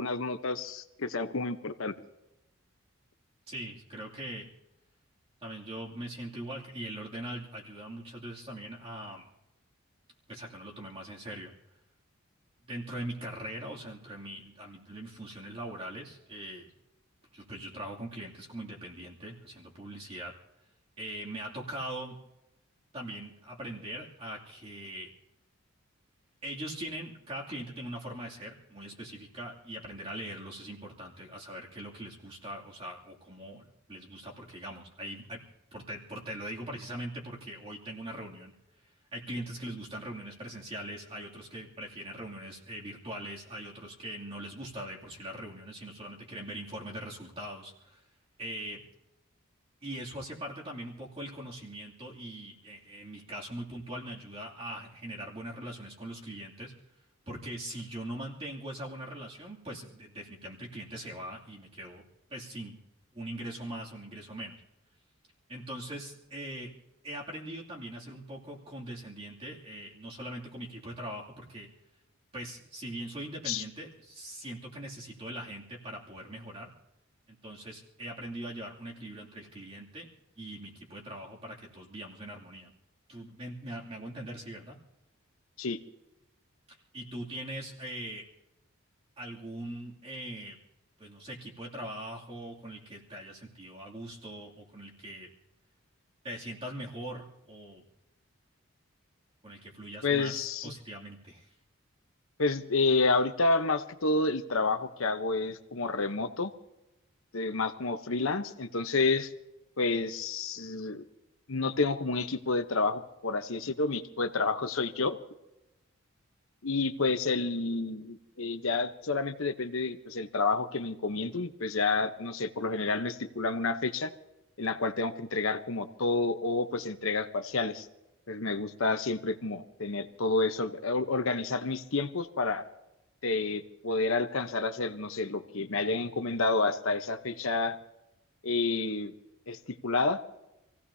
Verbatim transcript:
unas notas que sean como importantes. Sí, creo que también yo me siento igual y el orden ayuda muchas veces también a, pues, a que no lo tome más en serio. Dentro de mi carrera, o sea, dentro de, mi, a mí, de mis funciones laborales, eh, yo, pues yo trabajo con clientes como independiente, haciendo publicidad. Eh, me ha tocado también aprender a que ellos tienen, cada cliente tiene una forma de ser muy específica y aprender a leerlos es importante, a saber qué es lo que les gusta, o sea, o cómo les gusta, porque digamos, hay, hay, por, te, por te lo digo precisamente porque hoy tengo una reunión. Hay clientes que les gustan reuniones presenciales, hay otros que prefieren reuniones eh, virtuales, hay otros que no les gusta de por sí las reuniones, sino solamente quieren ver informes de resultados. Eh, y eso hace parte también un poco del conocimiento y eh, en mi caso muy puntual me ayuda a generar buenas relaciones con los clientes, porque si yo no mantengo esa buena relación, pues de, definitivamente el cliente se va y me quedo pues, sin un ingreso más o un ingreso menos. Entonces, eh, he aprendido también a ser un poco condescendiente, eh, no solamente con mi equipo de trabajo, porque, pues, si bien soy independiente, siento que necesito de la gente para poder mejorar. Entonces, he aprendido a llevar un equilibrio entre el cliente y mi equipo de trabajo para que todos vivamos en armonía. ¿Tú me, me, me hago entender, sí, verdad? Sí. ¿Y tú tienes eh, algún... Eh, pues no sé, equipo de trabajo con el que te hayas sentido a gusto o con el que te sientas mejor o con el que fluyas pues, más positivamente? Pues eh, ahorita más que todo el trabajo que hago es como remoto, eh, más como freelance, entonces pues no tengo como un equipo de trabajo, por así decirlo, mi equipo de trabajo soy yo y pues el... Eh, ya solamente depende del pues, el trabajo que me encomiendo y pues ya, no sé, por lo general me estipulan una fecha en la cual tengo que entregar como todo o pues entregas parciales. Pues me gusta siempre como tener todo eso, organizar mis tiempos para eh, poder alcanzar a hacer, no sé, lo que me hayan encomendado hasta esa fecha eh, estipulada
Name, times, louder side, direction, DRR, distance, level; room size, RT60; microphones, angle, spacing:
voice 1, 0.0-1.9 73.5-73.6 85.6-85.8 100.0-100.7 102.4-106.5 107.3-109.3 109.8-111.0 111.5-115.2 116.6-124.1 124.6-127.9 128.3-132.6 133.2-137.8 138.4-139.1 139.5-139.6 139.8-140.2, left 3 dB, 70° left, 8 dB, 1.0 m, -29 dB
voice 2, 3.5-4.5 5.4-9.3 10.3-11.5 12.7-16.6 17.3-20.3 21.0-22.2 22.9-25.1 26.4-35.4 35.7-38.5 39.1-48.0 48.4-48.8 49.8-56.7 57.3-62.0 62.3-62.8 63.1-64.6 65.5-66.7 67.0-71.7 72.3-76.7 77.3-80.1 80.4-82.7 83.1-84.8 86.9-88.2 89.2-90.6 91.0-95.3 96.2-97.8 99.4-101.5, right 1 dB, 25° right, -3 dB, 2.8 m, -41 dB
27.5 x 16.5 x 2.8 m, 0.93 s
head